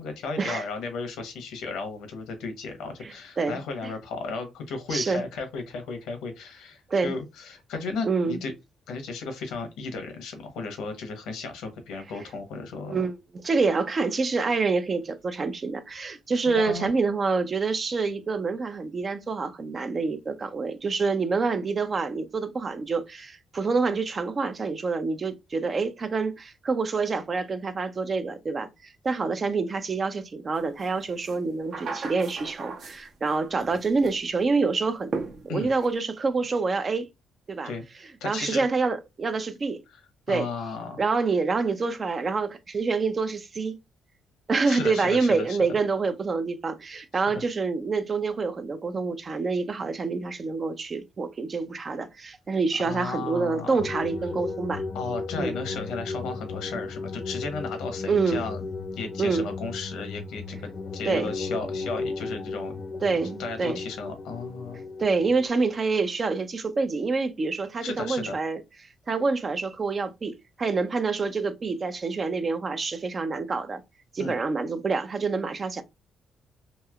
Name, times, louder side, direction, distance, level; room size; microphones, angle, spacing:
voice 1, 0.0-8.5 8.9-13.0 16.5-16.9 35.5-35.7 37.6-37.8 38.2-38.7 40.3-41.0 44.7-45.6 47.1-47.4 52.8-53.8 54.9-58.6 59.0-62.7 63.4-64.8 67.8-68.4 74.2-74.3, left 4 dB, 85° left, 0.9 m, -34 dB
voice 2, 3.0-3.9 4.9-5.2 6.9-7.1 8.1-8.4 12.9-13.2 13.4-35.1 35.4-37.1 37.5-37.7 38.2-39.8 40.3-40.5 41.0-43.8 44.5-54.8 55.4-55.5 58.1-58.4 59.2-59.5 61.1-61.3 63.0-63.8 65.0-68.6 69.1-73.8 74.1-75.8, right 4 dB, 40° right, 0.5 m, -27 dB
sound 1, 30.8-30.9 31.2-33.3 33.6-34.2 35.1-35.9, right 4 dB, 55° right, 0.9 m, -36 dB
sound 2, 53.8-65.5, left 3 dB, 50° left, 0.5 m, -35 dB
3.0 x 2.8 x 2.4 m
cardioid pair, 90°, 0 cm